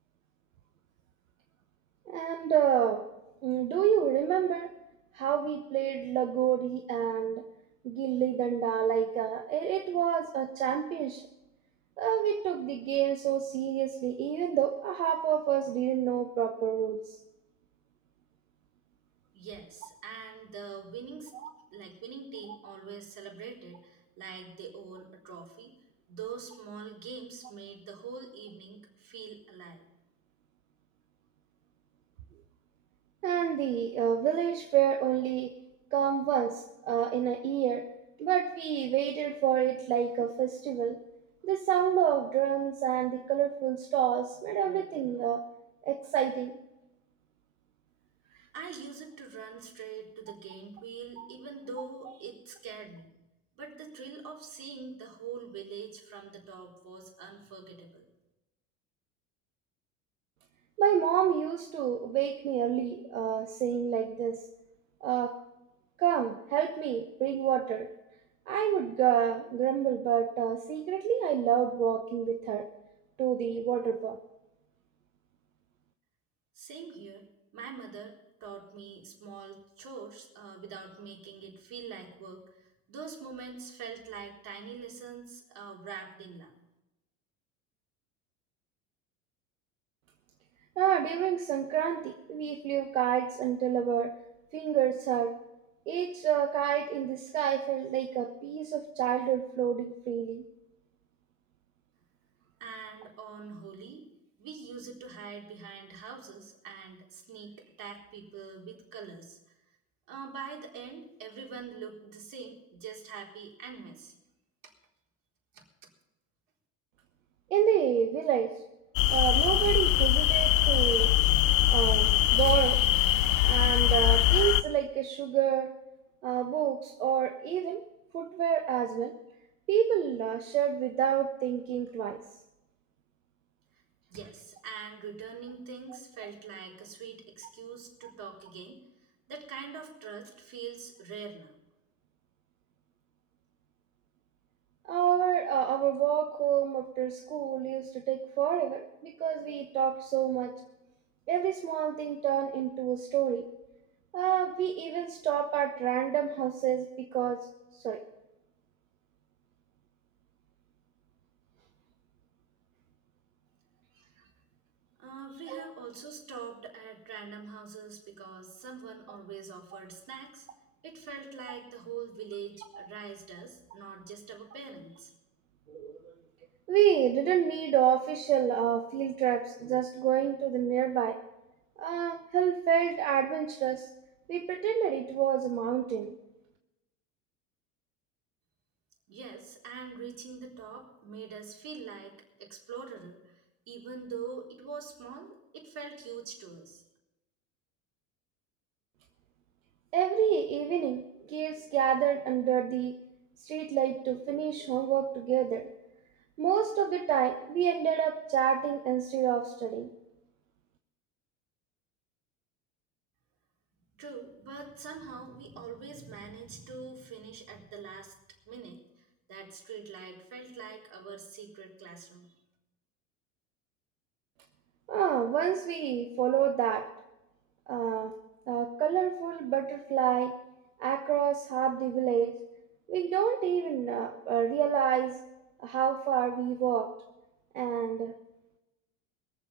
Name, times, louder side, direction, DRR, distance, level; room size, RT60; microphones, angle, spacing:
voice 1, 2.1-3.0 3.4-4.7 5.1-7.4 7.8-11.3 12.0-17.2 21.4-21.5 33.2-35.5 35.9-37.9 38.2-41.0 41.4-45.4 45.9-46.5 51.2-51.3 60.8-64.4 65.0-65.4 66.0-67.9 68.5-72.7 73.2-74.2 90.8-94.1 94.5-95.3 95.9-100.4 117.5-118.5 119.1-121.1 121.7-122.8 123.4-125.7 126.2-127.8 128.1-129.1 129.7-132.2 144.8-150.5 151.3-153.4 154.1-157.5 157.7-158.0 165.5-165.7 172.7-172.9 175.7-176.1 176.7-181.2 181.8-183.9 184.3-186.1 199.9-201.0 201.3-202.9 203.4-205.7 206.4-209.9 224.9-226.9 227.7-228.1 228.5-230.3 230.8-232.4 232.9-235.2 235.6-236.9 237.5-238.1, right 9 dB, 80° right, 6 dB, 1.1 m, -28 dB
voice 2, 19.3-21.3 21.7-25.7 26.1-29.8 48.5-53.1 53.6-58.0 76.6-77.3 77.5-86.5 102.6-104.1 104.4-109.4 110.1-114.1 114.6-114.7 115.5-115.6 134.1-138.8 139.3-141.5 165.0-170.5 170.8-175.1 189.1-192.1 192.4-196.8 213.9-218.2 218.5-222.3, right 6 dB, 55° right, 1 dB, 4.0 m, -44 dB
sound 1, 119.0-124.6, left 14 dB, 75° left, 0.9 m, -23 dB
22.5 x 7.5 x 5.4 m, 0.92 s
hypercardioid pair, 80°, 39 cm